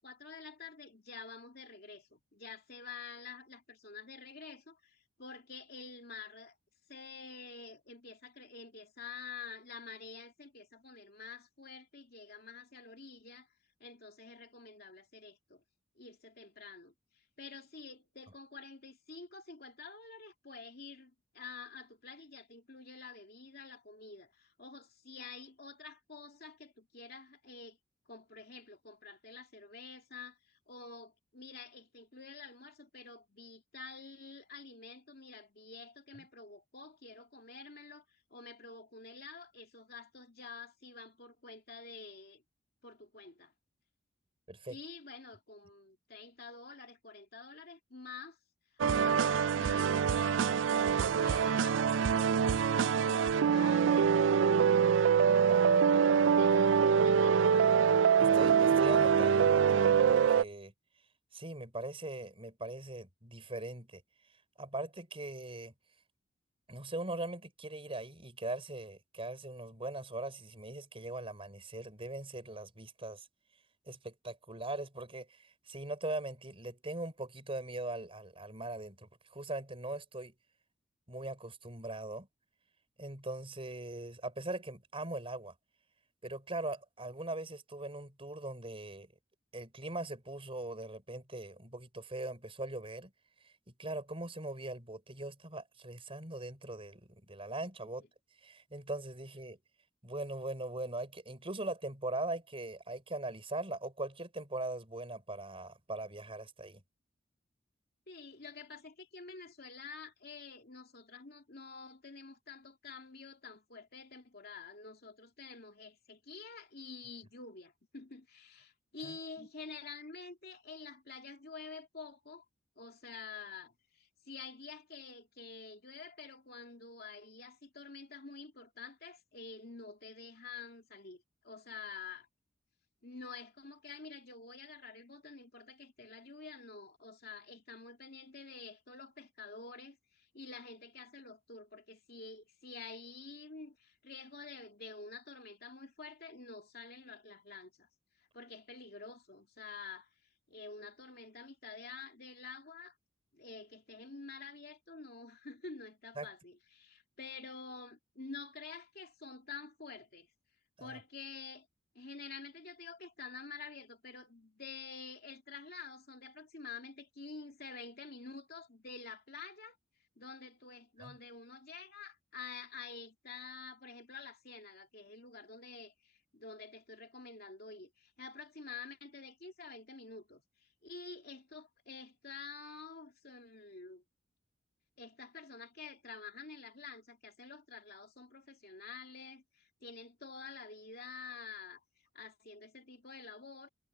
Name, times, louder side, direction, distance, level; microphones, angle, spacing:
voice 1, 0.0-6.6 6.9-13.5 13.8-15.6 16.0-16.9 17.4-27.8 28.1-38.1 38.3-42.4 42.8-43.5 44.7-48.4 48.9-54.2 56.4-57.9 97.8-97.9 108.1-122.4 122.8-132.3 133.0-147.9 148.3-150.1 150.5-152.9 153.3-160.3 160.8-161.7 161.9-169.8 170.2-180.4 180.8-184.0 185.0-191.8 192.1-193.7, left 5 dB, 55° left, 2.7 m, -49 dB
sound 1, 48.8-60.4, right 7 dB, 80° right, 0.4 m, -25 dB
voice 2, 55.4-55.8 56.5-56.6 58.2-60.7 61.3-64.0 64.6-65.7 66.7-73.3 73.9-80.3 81.1-82.3 83.0-85.5 86.2-89.1 89.5-93.1 93.4-93.5 93.8-98.1 98.4-99.6 100.0-106.8 119.0-119.5 156.2-156.3 160.8-160.9 171.0-171.2, right 2 dB, 30° right, 5.4 m, -41 dB
head